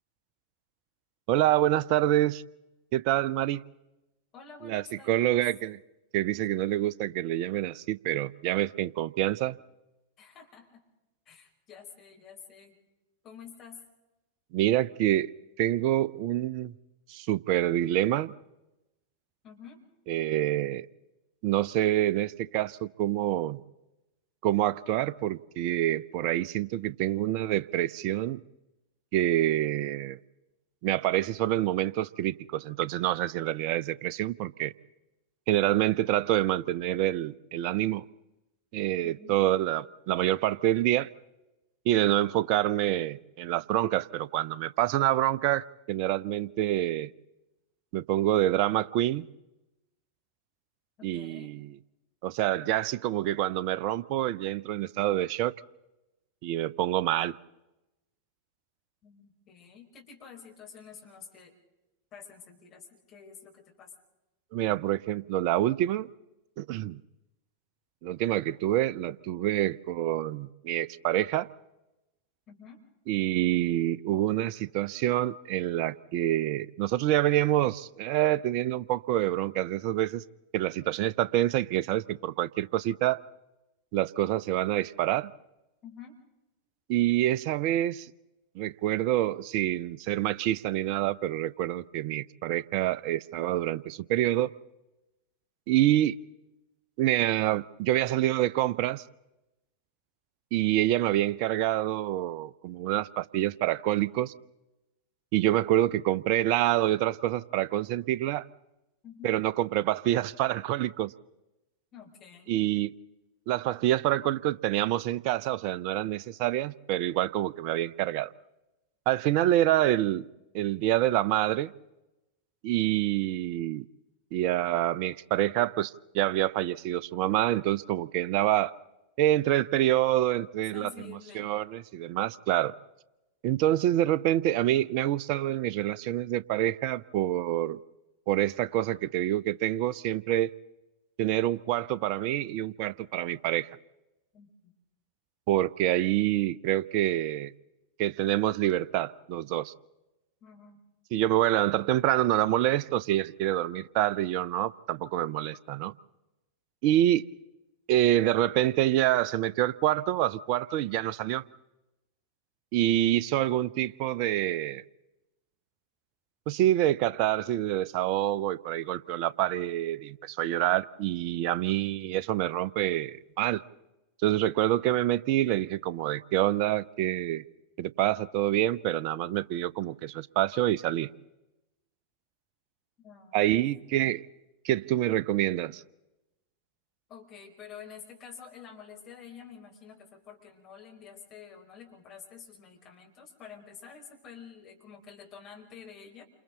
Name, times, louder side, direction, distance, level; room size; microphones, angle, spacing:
voice 1, 1.3-2.4 2.9-3.6 4.6-5.8 6.1-9.6 14.5-15.3 15.6-16.7 17.1-18.3 20.1-20.9 21.4-23.6 24.4-28.4 29.1-30.2 30.8-34.7 35.5-38.0 38.7-41.1 41.9-47.1 47.9-49.3 51.0-51.7 52.2-55.5 56.4-57.4 64.5-66.1 66.6-67.0 68.0-71.5 73.1-80.2 80.5-83.2 83.9-85.3 86.9-88.1 88.5-94.5 95.7-96.2 97.0-99.0 100.5-104.3 105.3-108.4 109.2-111.1 112.5-112.9 113.5-118.3 119.1-120.3 120.5-121.7 122.6-123.8 124.3-128.7 129.2-132.7 133.4-137.8 138.3-140.5 141.2-143.7 145.5-147.5 148.0-149.7 151.1-155.9 156.8-157.3 157.9-161.4 162.7-164.8 166.5-173.6 174.2-177.4 177.8-181.1 183.3-184.3 184.6-185.8, right 14 dB, 45° right, 0.7 m, -27 dB
voice 2, 4.3-5.4 10.2-10.8 11.3-12.8 13.2-13.8 19.4-19.8 39.0-39.4 51.0-51.6 59.0-61.5 62.1-63.9 72.5-72.8 85.8-86.2 109.0-109.3 111.9-112.5 130.7-131.6 144.3-144.5 150.4-150.8 183.0-183.9 187.1-196.2, left 7 dB, 35° left, 5.8 m, -49 dB
29.0 x 28.0 x 4.0 m
figure-of-eight pair, 90°, 0 cm